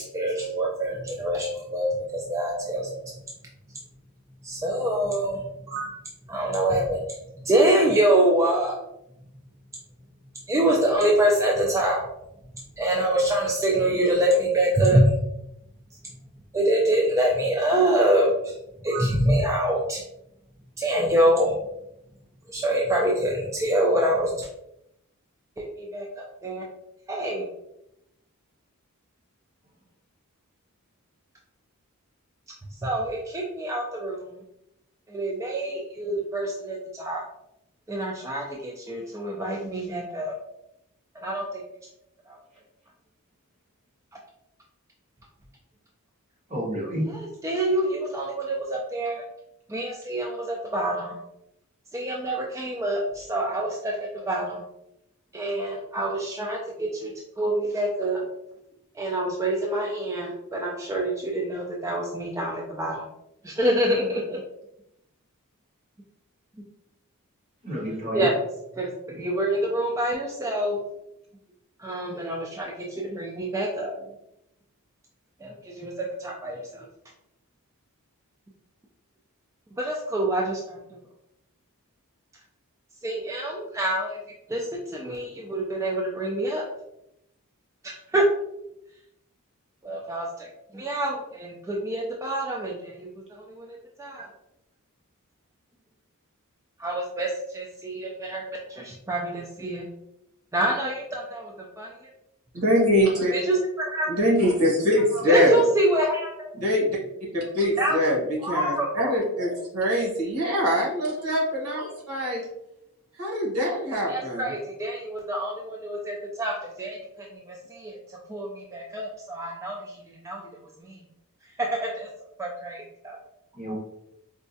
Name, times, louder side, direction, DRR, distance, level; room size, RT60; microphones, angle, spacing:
voice 1, 0.0-3.1 4.4-5.9 6.3-7.2 7.4-8.8 10.5-12.1 12.8-15.2 16.5-18.6 18.8-20.0 20.8-21.6 22.5-24.5 25.6-26.6 27.1-27.5 32.8-34.4 35.1-37.2 37.9-40.4 41.1-41.6 42.3-42.4 47.1-49.2 49.7-51.2 51.9-54.7 55.3-58.3 58.9-63.1 63.4-64.4 68.1-68.4 68.8-70.8 71.8-73.9 75.4-76.9 79.8-81.0 83.0-84.2 84.5-86.6 87.8-88.3 89.8-90.5 90.7-94.3 96.8-99.8 100.5-101.9 103.3-104.3 105.3-106.5 107.8-108.0 108.4-109.2 113.9-120.5 120.8-121.0 121.6-122.1 122.4-123.2, right 1 dB, 15° right, -2 dB, 0.3 m, -26 dB
voice 2, 46.5-47.0 67.6-68.3 94.2-94.3 123.5-123.7, equal, 30° right, -5 dB, 1.3 m, -30 dB
voice 3, 102.5-103.3 104.1-105.6 106.6-107.0 107.3-108.2 108.5-112.4 113.2-114.5, equal, 85° right, -3 dB, 1.2 m, -23 dB
4.5 x 2.1 x 2.6 m, 0.83 s
head